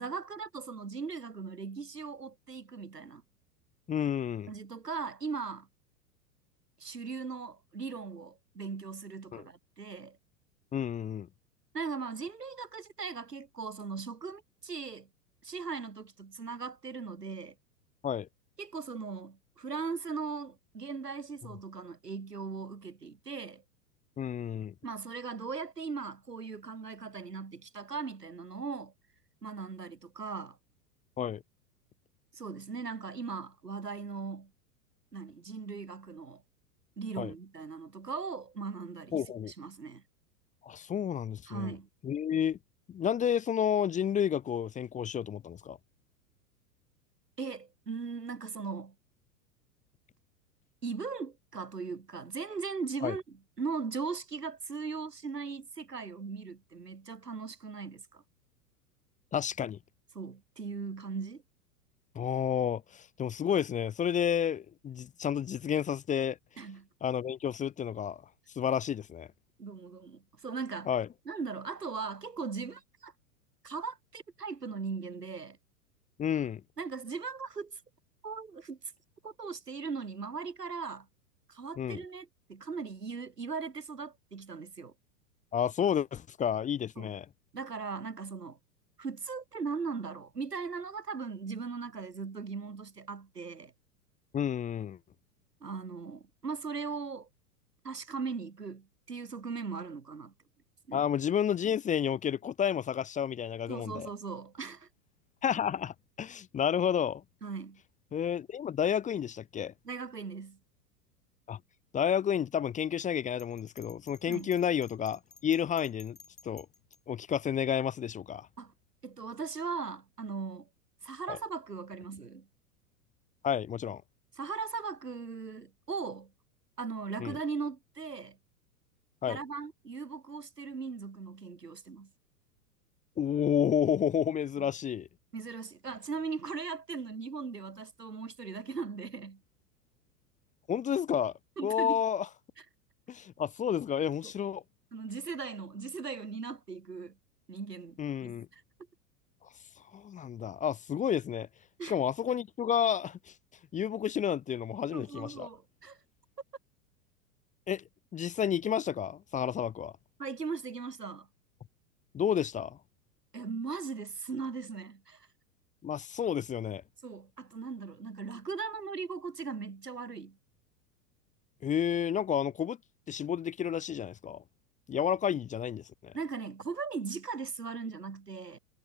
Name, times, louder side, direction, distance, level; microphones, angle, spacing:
voice 1, 0.0-3.2 4.5-5.7 6.8-10.2 11.7-15.1 15.4-17.5 18.6-23.6 24.8-28.9 29.4-30.6 32.3-34.5 35.1-36.4 37.0-40.0 41.5-41.9 47.4-48.9 50.8-58.2 60.1-61.4 66.6-66.9 69.6-70.9 71.3-73.1 73.6-75.6 76.8-77.8 78.2-78.8 79.2-81.1 81.5-84.9 87.0-87.1 87.5-88.6 89.0-93.7 95.6-97.3 97.8-100.3 100.9-101.0 103.7-104.9 107.4-107.8 109.8-110.6 114.3-114.5 118.6-118.7 119.0-120.7 121.0-122.5 124.3-126.3 126.8-128.4 129.3-132.1 134.6-134.7 135.3-139.4 141.6-142.0 144.2-144.3 144.9-147.2 147.5-148.6 151.8-152.0 154.9-156.0 160.2-161.3 163.3-165.3 167.0-170.4 176.1-178.6, right 5 dB, 80° right, 2.5 m, -39 dB
voice 2, 3.9-4.5 9.3-9.4 10.7-11.3 18.0-18.3 24.2-24.7 31.2-31.4 37.2-37.3 39.1-39.5 40.6-41.7 42.0-42.6 42.9-45.8 53.0-53.1 59.3-59.8 62.1-66.4 67.0-68.2 68.5-69.3 70.9-71.1 76.2-76.6 81.8-82.0 85.5-87.3 94.3-95.0 100.9-104.1 105.4-107.2 108.1-109.7 111.5-111.6 111.9-116.2 116.4-116.7 117.1-118.5 121.3-121.4 123.4-124.0 127.2-127.4 129.2-129.4 133.2-135.1 140.7-141.3 141.6-142.3 143.1-144.6 148.0-148.5 149.9-151.5 151.8-153.2 153.7-155.5 157.7-157.8 158.1-159.9 162.1-162.8 165.8-166.8 171.6-172.8 173.1-174.4 174.9-176.1, left 8 dB, 15° left, 1.1 m, -31 dB
Bell, 113.4-117.0, left 4 dB, 80° left, 5.7 m, -56 dB
figure-of-eight pair, 95°, 47 cm